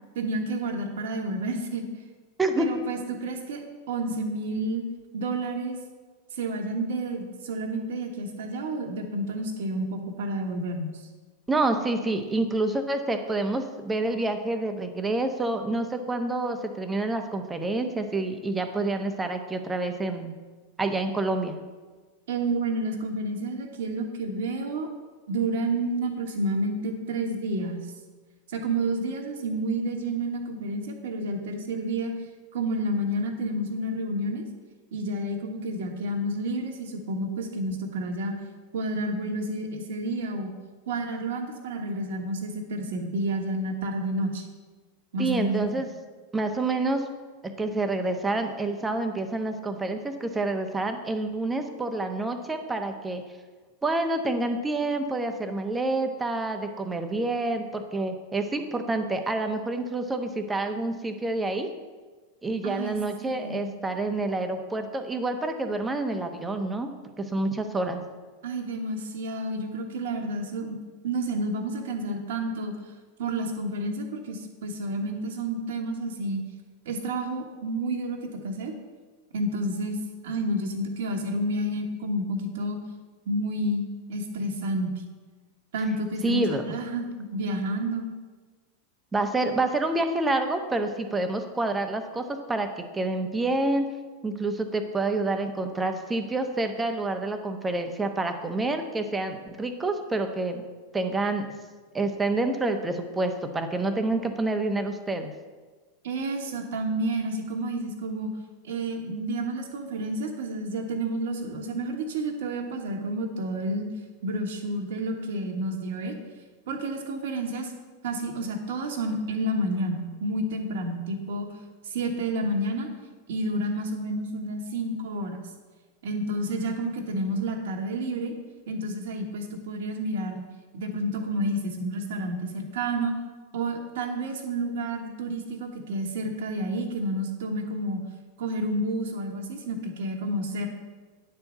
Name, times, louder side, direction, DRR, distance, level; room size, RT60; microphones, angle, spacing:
voice 1, 0.1-1.9 2.6-3.6 3.9-4.8 5.1-5.8 6.3-11.0 22.3-24.9 25.3-27.9 28.5-32.1 32.5-34.5 34.9-38.3 38.7-40.5 40.9-44.5 45.1-45.7 62.6-63.7 68.4-70.8 71.0-72.7 73.2-76.4 76.8-78.2 78.4-78.7 79.3-80.0 80.2-82.8 83.3-84.9 85.7-87.0 87.3-88.1 106.0-108.3 108.6-113.9 114.2-116.2 116.7-117.7 118.0-121.5 121.8-122.9 123.3-125.4 126.0-128.3 128.7-130.4 130.7-133.2 133.5-138.0 138.4-140.7, right 1 dB, 65° right, 4 dB, 1.3 m, -30 dB
voice 2, 2.4-2.7 11.5-20.3 20.8-21.6 45.2-45.9 46.3-47.1 47.4-53.2 53.8-61.7 62.4-66.9 67.2-68.0 86.2-86.6 89.1-93.9 94.2-100.6 100.9-101.5 101.9-105.3, right 2 dB, 15° right, 6 dB, 1.0 m, -28 dB
9.5 x 4.5 x 6.7 m, 1.3 s
hypercardioid pair, 95°, 0 cm